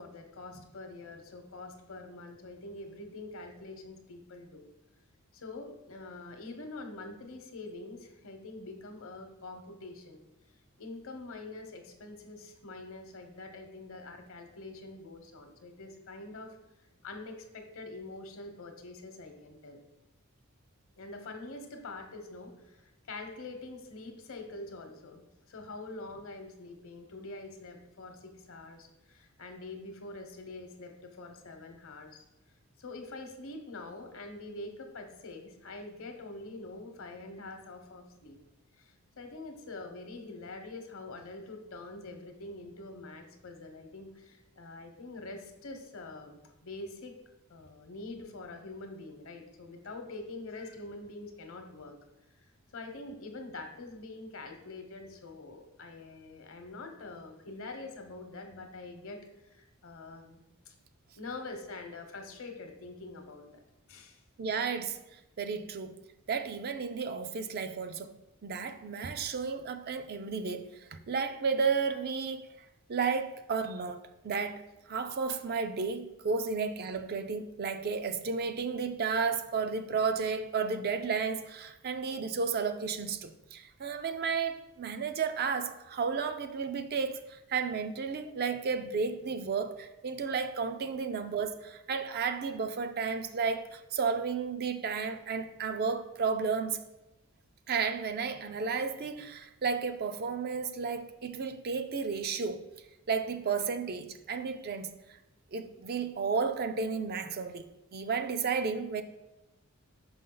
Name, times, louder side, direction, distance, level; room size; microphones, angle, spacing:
voice 1, 0.0-4.6 5.3-10.2 10.8-16.6 17.0-19.8 21.0-25.2 25.5-32.2 32.8-38.4 38.8-47.2 47.5-52.0 52.7-60.7 61.1-63.6 63.9-64.2, left 2 dB, 65° left, 0.9 m, -45 dB
voice 2, 64.4-65.0 65.4-66.0 66.3-68.1 68.4-72.5 72.9-96.8 97.7-102.7 103.1-105.0 105.5-109.0, right 5 dB, 45° right, 0.4 m, -33 dB
5.8 x 5.3 x 3.8 m
head